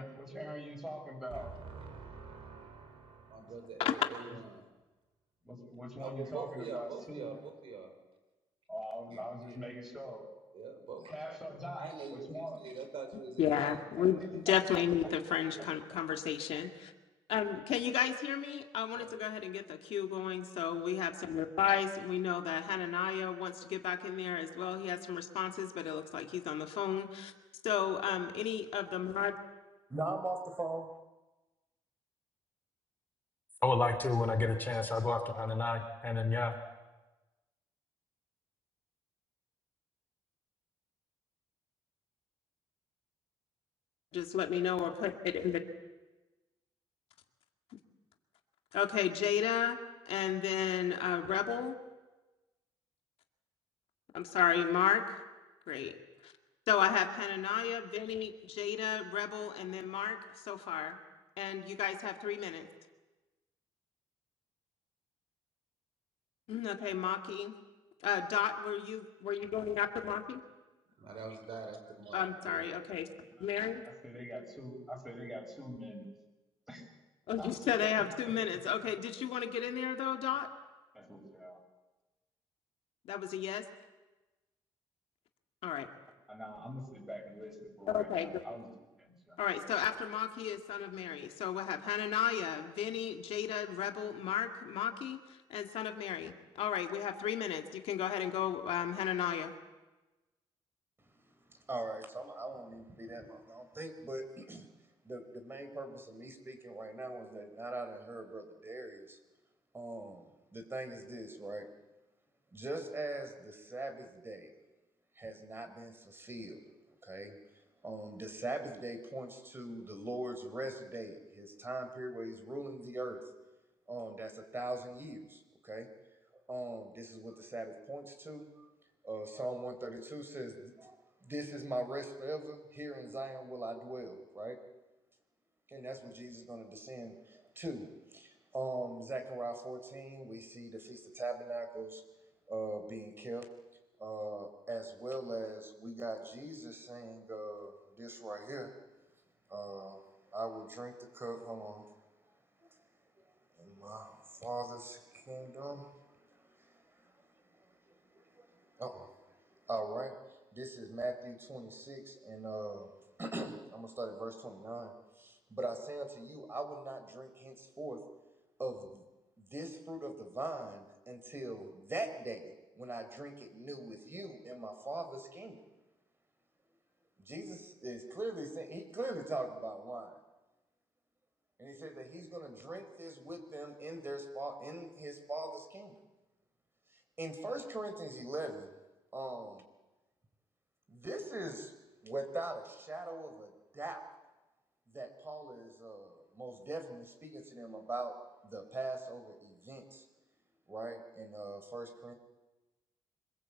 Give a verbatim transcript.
What channel are you talking about? My brother A. Which, which one you talking about? Both of y'all, both of y'all. Oh, I was just making sure. Yeah, both. Cash or die? Which one? Yeah, we definitely need the fringe con conversation. Um, can you guys hear me? I wanted to go ahead and get the queue going, so we have some replies. We know that Hananiah wants to get back in there as well. He has some responses, but it looks like he's on the phone. So um, any of the mod... No, I'm off the phone. I would like to, when I get a chance, I'll go after Hananiah. Hananiah. Just let me know or put it in the... Okay, Jada, and then uh, Rebel. I'm sorry, Mark. Great. So I have Hananiah, Vinny, Jada, Rebel, and then Mark so far. And you guys have three minutes. Okay, Maki. Uh, Dot, were you were you going after Maki? No, that was that after Maki. I'm sorry. Okay, Mary. I said they got two. I said they got two minutes. Oh, you said they have two minutes. Okay, did you want to get in there though, Dot? That was, yeah. That was a yes? All right. Nah, I'm gonna sit back and listen. Okay. Right. All right, so after Maki is son of Mary. So we'll have Hananiah, Vinny, Jada, Rebel, Mark, Maki, and son of Mary. All right, we have three minutes. You can go ahead and go, um, Hananiah. All right, so I'm, I won't even be that long, I don't think, but the, the main purpose of me speaking right now is that now that I heard Brother Darius, um, the thing is this, right? Just as the Sabbath day has not been fulfilled, okay? Um, the Sabbath day points to the Lord's rest day, his time period where he's ruling the earth. Um, that's a thousand years, okay? Um, this is what the Sabbath points to. Uh, Psalm one thirty-two says, "This is my rest forever, here in Zion will I dwell," right? And that's what Jesus is going to descend to. Um, Zechariah fourteen, we see the Feast of Tabernacles uh, being kept. Uh, as well as we got Jesus saying uh, this right here. Uh, I will drink the cup, hold on, in my Father's kingdom. Uh-oh. All right. This is Matthew twenty-six, and uh, I'm going to start at verse twenty-nine. "But I say unto you, I will not drink henceforth of this fruit of the vine until that day when I drink it new with you in my Father's kingdom." Jesus is clearly saying, he clearly talking about wine. And he said that he's going to drink this with them in their spot in his Father's kingdom. In First Corinthians eleven, um, this is without a shadow of a doubt that Paul is uh, most definitely speaking to them about the Passover events, right? In uh, First Corinthians.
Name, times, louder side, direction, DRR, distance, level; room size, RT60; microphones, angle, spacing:
voice 1, 0.0-1.5 3.4-3.5 4.3-4.4 5.4-7.3 8.7-10.2 11.1-12.6 14.0-14.8 15.3-15.7 73.2-73.5 73.8-76.1 76.7-76.9 77.4-78.6 80.9-81.6 86.3-88.7 89.0-89.4, equal, 5° right, 3 dB, 6.9 m, -45 dB
voice 2, 1.3-4.7 6.0-7.9 9.1-9.2 9.5-9.7 10.5-11.4 11.8-14.5 15.0-15.7 19.0-19.1 71.0-72.8, right 5 dB, 70° right, 6 dB, 4.9 m, -46 dB
voice 3, 13.4-16.9 17.3-27.3 27.6-29.3 44.1-45.6 48.7-49.8 50.1-51.7 54.1-55.2 55.7-55.9 56.2-56.3 56.7-60.2 60.4-61.0 61.4-62.6 66.5-67.5 68.0-70.4 72.1-73.1 73.4-73.9 77.3-80.5 83.1-83.6 85.6-85.9 87.9-88.4 89.4-99.5, left 10 dB, 90° left, 5 dB, 2.1 m, -33 dB
voice 4, 29.9-30.9 101.5-104.7 105.0-109.2 109.7-111.7 112.5-114.5 115.2-116.6 117.0-117.3 117.8-123.3 123.9-125.9 126.5-128.7 129.0-134.6 135.7-142.0 142.5-143.5 144.0-148.7 149.5-150.0 150.3-151.9 152.6-152.7 153.6-157.3 157.6-162.9 163.2-168.0 168.6-169.0 169.4-175.6 177.2-180.2 181.6-186.0 186.9-188.7 189.1-189.6 190.9-191.7 192.0-194.0 194.9-198.2 198.4-200.1 200.7-202.1, right 2 dB, 25° right, 7 dB, 4.0 m, -42 dB
voice 5, 33.6-36.5, left 3 dB, 20° left, 6 dB, 2.7 m, -31 dB
25.5 x 21.5 x 8.4 m, 1.1 s
cardioid pair, 100°, 10 cm